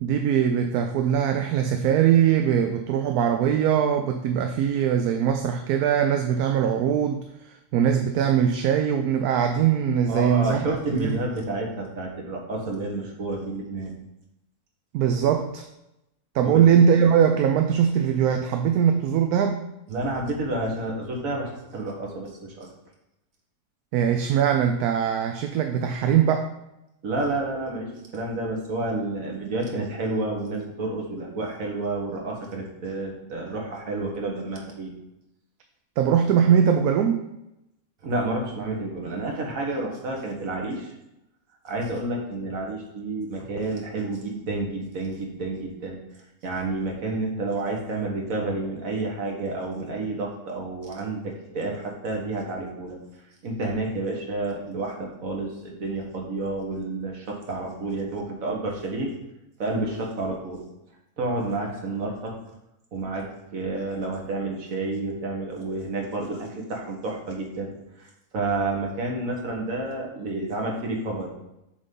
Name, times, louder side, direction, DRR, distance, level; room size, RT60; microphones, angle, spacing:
voice 1, 0.0-7.2 7.7-10.6 10.9-11.2 14.9-15.7 16.3-19.6 23.9-26.5 36.0-37.2, right 8 dB, 80° right, 5 dB, 1.1 m, -21 dB
voice 2, 10.1-13.9 16.4-16.6 19.9-22.7 27.0-34.9 38.0-40.9 41.6-46.0 46.4-53.0 53.4-59.1 59.6-60.6 61.2-62.3 62.9-71.3, right 2 dB, 65° right, -1 dB, 1.8 m, -30 dB
7.2 x 3.8 x 5.3 m, 0.89 s
omnidirectional pair, 1.6 m